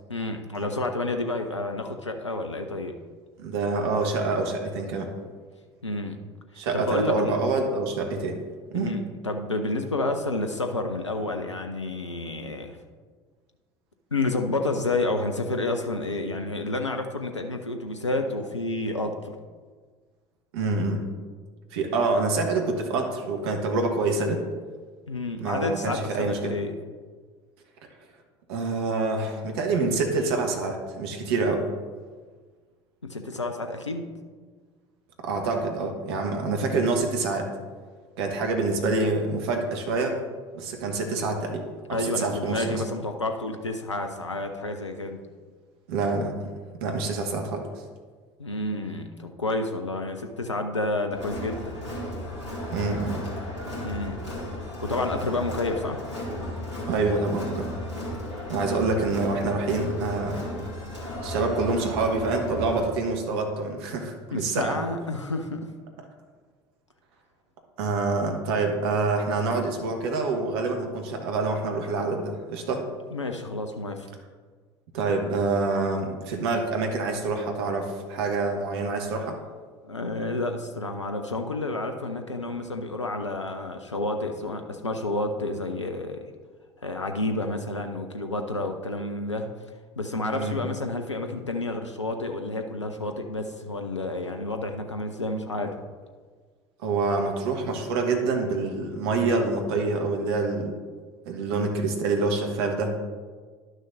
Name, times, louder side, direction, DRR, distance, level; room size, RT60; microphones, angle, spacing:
voice 1, 0.1-2.9 5.8-6.2 6.7-7.3 8.7-12.8 14.1-19.4 25.1-26.8 33.1-34.2 41.9-45.2 48.4-51.8 53.8-54.3 54.8-56.0 64.3-65.7 73.1-74.1 79.8-86.3 86.8-89.5 90.0-95.8, left 2 dB, 90° left, 5 dB, 0.5 m, -30 dB
voice 2, 3.4-5.1 6.6-8.4 8.7-8.9 20.5-21.0 21.7-24.4 25.4-26.5 28.5-31.6 35.2-37.5 38.2-40.2 40.5-41.6 41.9-42.8 45.9-46.5 46.8-47.6 52.7-53.2 56.9-57.7 58.5-60.5 61.2-64.8 67.8-72.9 74.9-79.4 90.3-90.7 96.8-100.7 101.2-103.0, right 3 dB, 60° right, 3 dB, 1.3 m, -26 dB
Crowd, 51.1-62.9, left 1 dB, 90° right, 1.9 m, -34 dB
11.5 x 6.3 x 2.6 m, 1.5 s
figure-of-eight pair, 65°, 15 cm